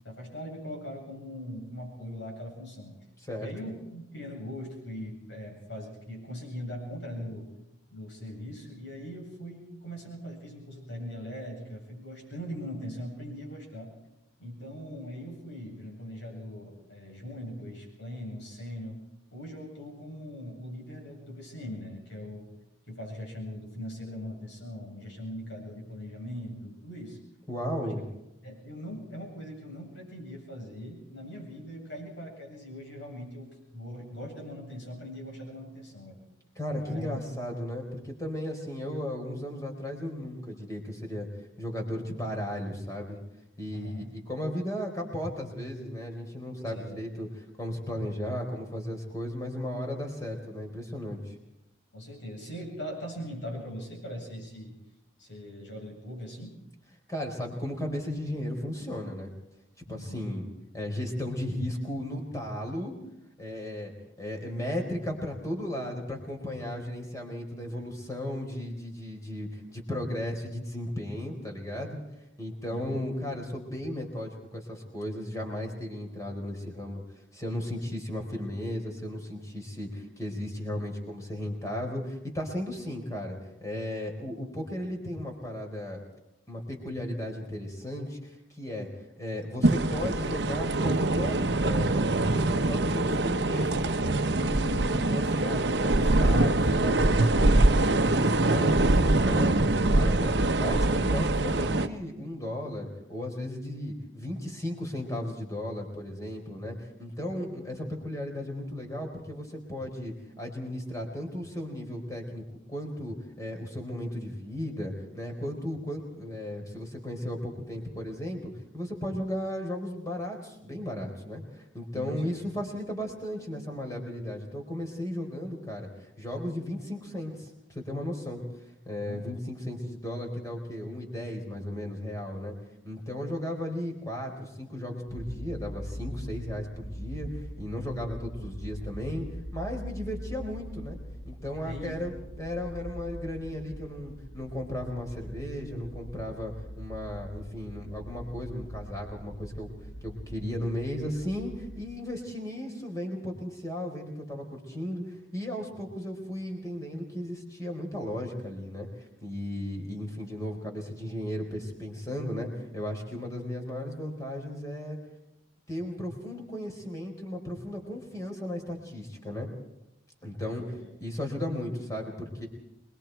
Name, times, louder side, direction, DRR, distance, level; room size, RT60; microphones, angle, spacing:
voice 1, 0.0-3.0 3.4-7.5 7.9-13.9 14.4-19.0 19.3-22.5 22.9-27.2 27.8-28.0 28.4-36.2 36.7-37.2 43.7-44.2 46.6-47.0 51.9-54.8 55.2-56.6 59.9-60.3 72.7-73.0 121.9-122.2 129.1-129.3 141.5-142.0 170.4-170.9, equal, 70° left, 0 dB, 7.9 m, -40 dB
voice 2, 27.5-28.0 36.6-41.3 41.6-43.2 43.6-47.3 47.6-51.3 57.1-59.3 59.9-60.5 60.7-62.9 63.4-63.9 64.2-72.0 72.4-77.0 77.3-86.0 86.5-88.9 89.2-94.0 94.4-112.4 112.7-128.4 128.9-132.5 132.8-139.2 139.5-141.0 141.3-149.7 150.0-165.0 165.7-169.5 170.2-172.5, left 1 dB, 15° left, 2 dB, 4.3 m, -35 dB
sound 1, 89.6-101.9, right 2 dB, 60° right, 0.9 m, -24 dB
sound 2, 135.1-152.0, equal, 40° left, 3.4 m, -42 dB
26.5 x 22.0 x 4.6 m, 0.89 s
head